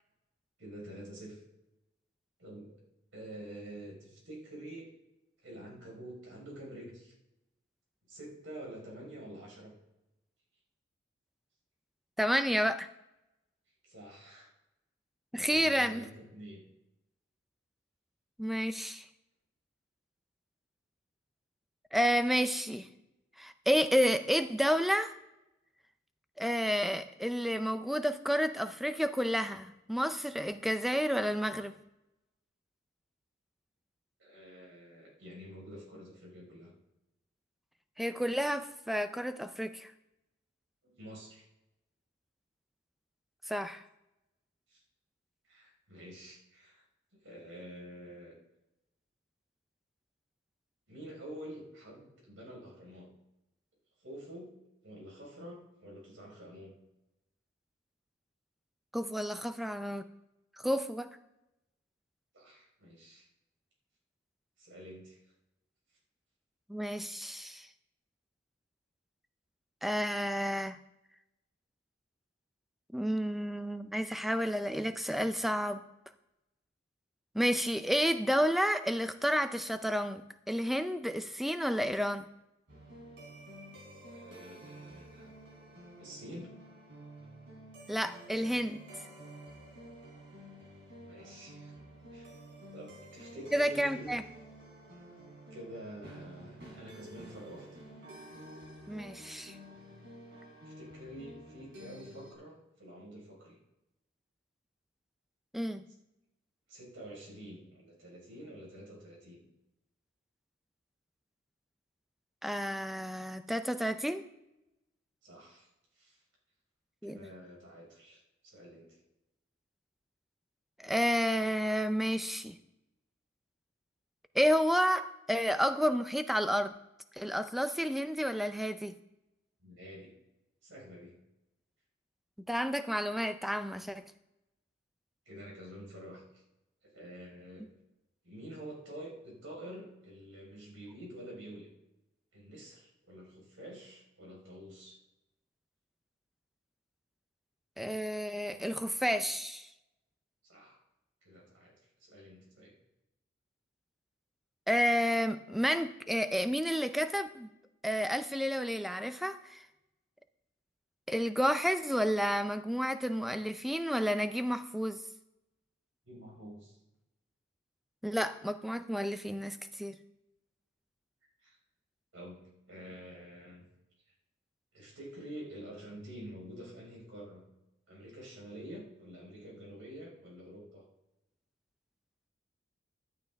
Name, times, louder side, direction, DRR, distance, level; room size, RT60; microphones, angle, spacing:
voice 1, 0.6-1.4 2.4-2.7 3.1-4.9 5.4-7.1 8.1-9.7 13.8-14.5 15.4-16.6 34.2-36.7 40.8-41.4 44.7-44.8 45.5-46.8 47.2-48.3 50.9-53.1 54.0-54.5 54.8-56.7 62.3-63.3 64.6-65.2 84.1-85.3 86.0-86.5 91.0-91.8 92.1-92.3 92.7-94.1 95.5-97.8 100.6-103.6 106.7-109.4 115.2-115.7 116.0-116.2 117.0-119.0 129.6-130.1 130.6-131.1 135.3-136.4 136.8-137.6 138.2-141.7 142.3-145.0 150.4-150.8 151.2-151.7 152.0-152.7 166.0-166.8 171.4-171.6 172.1-172.4 172.7-173.6 174.7-177.4 177.9-180.8, equal, 75° right, -2 dB, 4.6 m, -48 dB
voice 2, 12.2-12.9 15.3-16.1 18.4-19.0 21.9-22.9 23.4-25.1 26.4-31.7 38.0-39.9 43.5-43.8 58.9-60.0 60.6-61.1 66.7-67.7 69.8-70.8 72.9-75.8 77.3-80.2 80.5-82.3 87.9-88.8 93.5-94.2 98.9-99.6 105.5-105.8 112.4-114.2 117.0-117.2 120.8-122.5 124.3-126.7 127.2-128.9 132.5-134.0 147.8-149.7 154.7-157.5 157.8-159.6 161.1-165.0 168.0-169.9, equal, ahead, 10 dB, 0.4 m, -30 dB
sound 1, 82.7-102.3, right 1 dB, 60° right, 4.0 m, -51 dB
14.5 x 11.0 x 3.5 m, 0.92 s
head